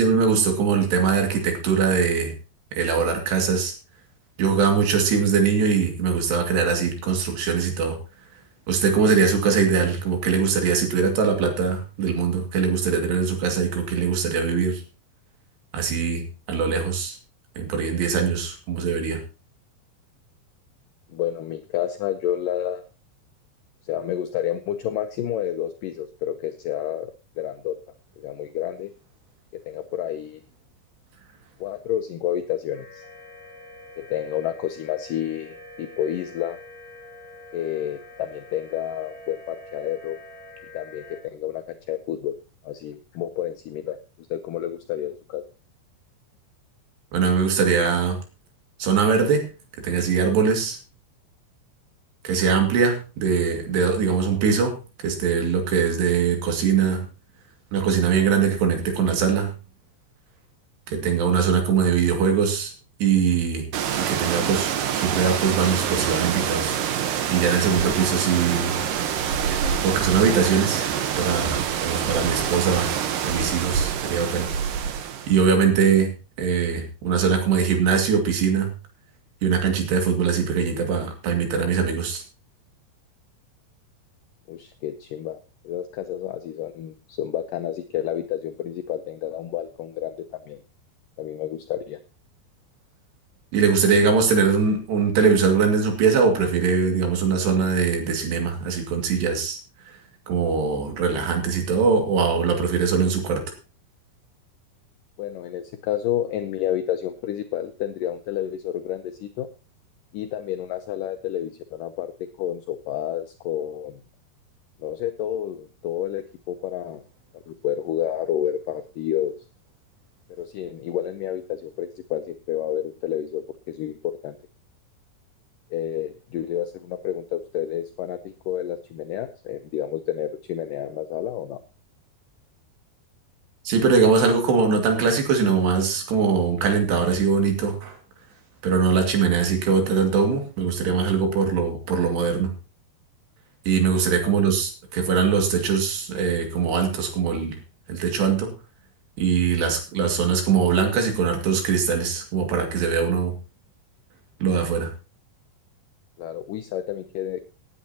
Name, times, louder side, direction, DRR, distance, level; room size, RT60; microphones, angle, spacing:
voice 1, 0.0-2.3 2.7-3.7 4.4-8.0 8.7-14.8 15.7-17.2 17.6-19.2 47.1-48.2 48.8-49.5 49.8-50.8 52.2-54.8 55.0-57.1 57.7-59.5 60.9-62.7 63.0-63.7 64.0-66.7 67.3-68.8 69.8-70.9 71.2-72.9 73.2-74.5 75.3-78.7 79.4-82.2 93.5-99.6 100.3-103.4 133.7-138.0 138.6-142.5 143.7-147.6 147.9-148.5 149.2-153.4 154.4-154.9, right 6 dB, 85° right, 4 dB, 4.4 m, -22 dB
voice 2, 21.1-22.8 23.8-27.8 28.2-28.9 29.5-30.4 31.6-33.1 34.0-36.6 37.5-40.2 40.7-42.4 42.6-45.5 84.5-85.4 85.6-90.6 91.2-92.0 105.2-109.5 110.1-114.0 114.8-117.0 117.5-119.4 120.3-124.4 125.7-131.6 144.2-144.4 156.2-157.4, left 11 dB, 80° left, 8 dB, 1.9 m, -30 dB
sound 1, 32.7-41.2, left 1 dB, 45° right, 6.9 m, -45 dB
sound 2, 63.7-75.4, right 8 dB, 65° right, 2.4 m, -26 dB
18.5 x 9.8 x 2.9 m, 0.31 s
omnidirectional pair, 4.7 m